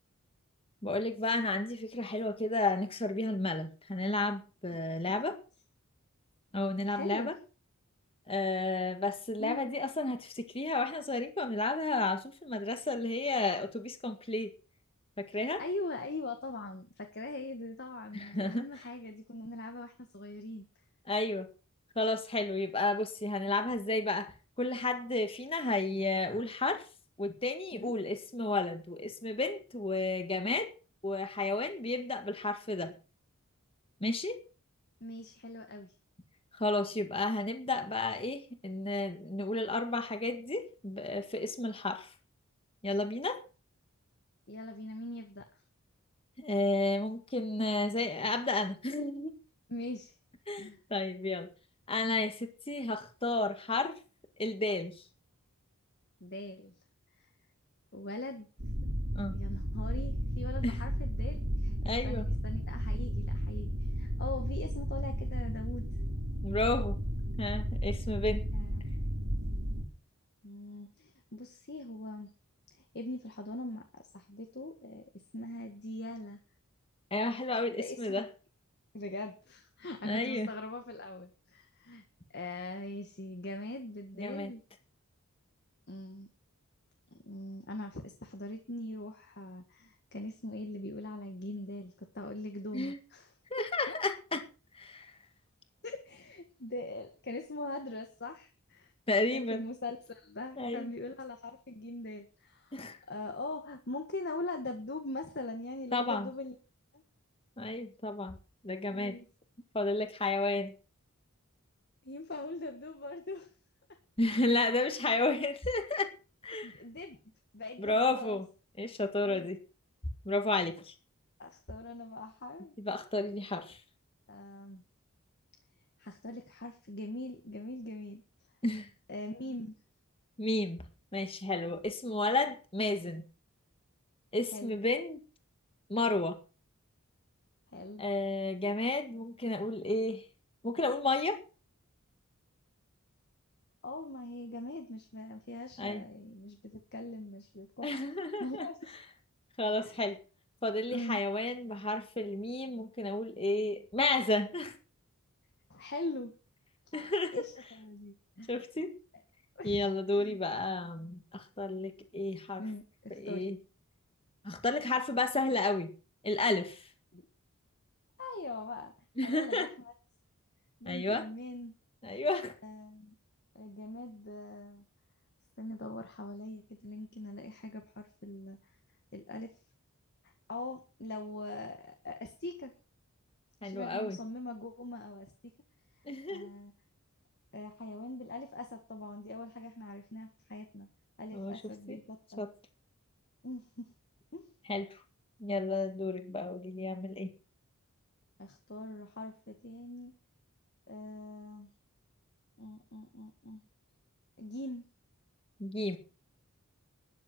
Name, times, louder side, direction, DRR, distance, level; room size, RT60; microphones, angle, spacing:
voice 1, 0.8-5.4 6.5-7.3 8.3-14.5 15.2-15.6 18.1-18.6 21.1-21.5 22.0-26.9 27.2-30.7 31.0-32.9 34.0-34.4 36.5-42.1 42.8-43.4 46.4-49.3 50.5-51.5 51.9-54.0 54.4-54.9 59.2-59.4 60.6-60.9 61.8-62.3 66.4-67.0 67.4-68.4 77.1-78.3 80.0-80.5 84.2-84.5 92.7-93.0 93.5-94.4 94.7-95.1 99.1-99.6 100.6-100.9 102.7-103.0 105.9-106.3 107.6-108.4 108.6-109.2 109.7-110.7 114.2-116.1 116.4-116.8 117.8-118.5 118.8-119.6 120.3-120.9 122.8-123.8 128.6-128.9 130.4-130.8 131.1-133.2 134.3-135.2 135.9-136.4 138.0-140.2 140.6-141.4 145.8-146.0 147.8-148.7 149.6-150.2 150.6-154.8 156.9-157.4 158.5-158.9 159.6-162.6 163.1-163.6 164.4-165.9 166.2-166.9 169.2-169.7 170.9-171.2 172.0-172.5 183.6-184.2 186.1-186.5 191.3-191.6 191.9-192.0 192.4-192.5 194.7-195.0 195.4-197.3 205.6-206.0, left 2 dB, 25° left, 8 dB, 1.9 m, -32 dB
voice 2, 6.9-7.3 9.4-9.6 15.3-20.6 27.7-27.9 35.0-35.9 44.5-45.6 49.7-50.1 50.6-50.8 56.2-56.7 57.2-57.3 57.9-58.5 59.3-65.8 68.5-68.9 70.4-72.3 72.7-75.0 75.3-76.4 77.8-78.2 78.9-82.0 82.3-84.6 85.9-86.3 87.1-93.3 93.6-94.0 95.8-98.9 99.3-106.5 106.9-107.0 108.9-109.3 112.0-113.5 114.8-115.0 116.6-117.2 117.5-118.4 119.2-119.5 121.4-122.8 124.3-124.8 126.0-128.2 129.1-129.7 134.5-134.8 137.7-138.0 143.8-148.0 148.4-148.9 149.8-150.0 150.9-151.2 155.7-156.3 157.3-158.5 159.5-160.4 162.6-163.5 167.1-167.2 168.2-168.9 169.2-169.9 170.8-171.7 172.1-172.3 172.6-173.1 173.5-174.8 175.6-178.8 179.1-179.6 180.2-182.7 183.6-185.5 186.3-186.7 187.5-190.9 191.2-192.4 193.4-193.9 194.3-194.5 198.4-200.1 200.9-201.7 202.6-203.6 204.4-204.8, left 2 dB, 50° left, 6 dB, 1.7 m, -42 dB
sound 1, 58.6-69.8, equal, 75° right, 4.6 m, -33 dB
13.0 x 10.5 x 6.2 m, 0.35 s
head